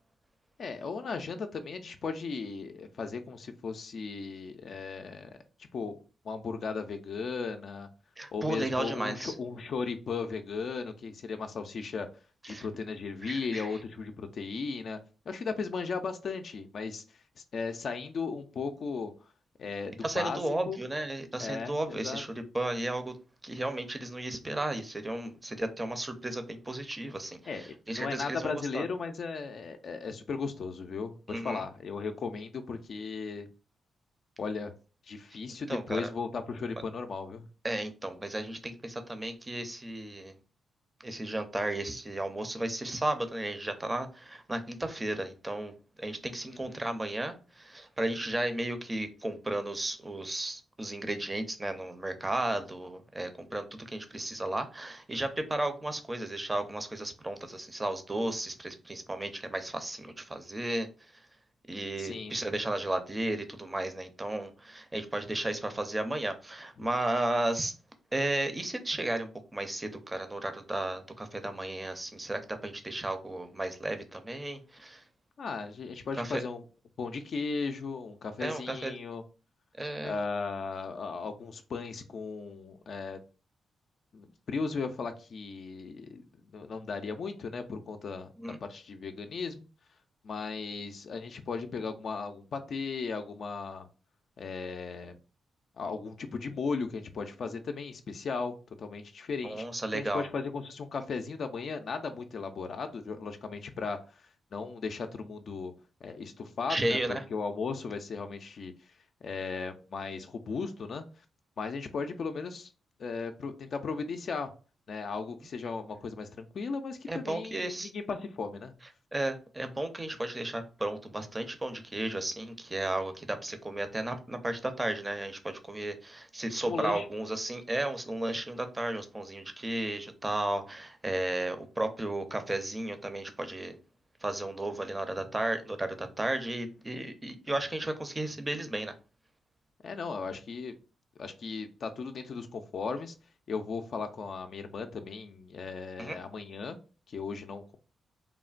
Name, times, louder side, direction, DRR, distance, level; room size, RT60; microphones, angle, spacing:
voice 1, 0.6-5.4 5.7-6.0 6.2-7.9 8.3-12.1 12.5-15.0 15.3-17.0 17.5-19.1 19.6-20.4 20.7-20.8 21.4-22.2 27.5-31.2 31.4-33.5 34.4-34.7 35.1-37.5 46.5-46.6 62.0-62.3 66.8-66.9 75.4-76.6 77.0-79.2 80.0-83.2 84.1-86.2 86.5-88.3 88.6-89.7 90.2-93.9 94.4-95.1 95.8-99.6 99.9-104.0 104.5-105.7 106.0-108.7 109.2-111.0 111.6-112.7 113.0-114.5 114.9-118.7 126.7-127.1 139.8-140.7 141.2-143.1 143.5-146.8 147.1-147.8, left 4 dB, 60° left, 6 dB, 0.4 m, -36 dB
voice 2, 8.2-9.3 12.4-12.7 13.2-13.7 20.0-23.2 23.4-28.8 31.3-31.6 35.7-36.1 37.6-40.3 41.0-45.7 46.0-61.2 61.7-67.7 68.1-75.0 76.2-76.4 78.4-78.9 79.8-80.2 88.4-88.6 99.4-100.3 106.7-107.2 117.1-117.9 119.1-133.8 134.2-138.9 146.0-146.2, right 1 dB, 20° right, 8 dB, 0.5 m, -34 dB
3.1 x 2.1 x 2.3 m, 0.35 s
cardioid pair, 75°, 0 cm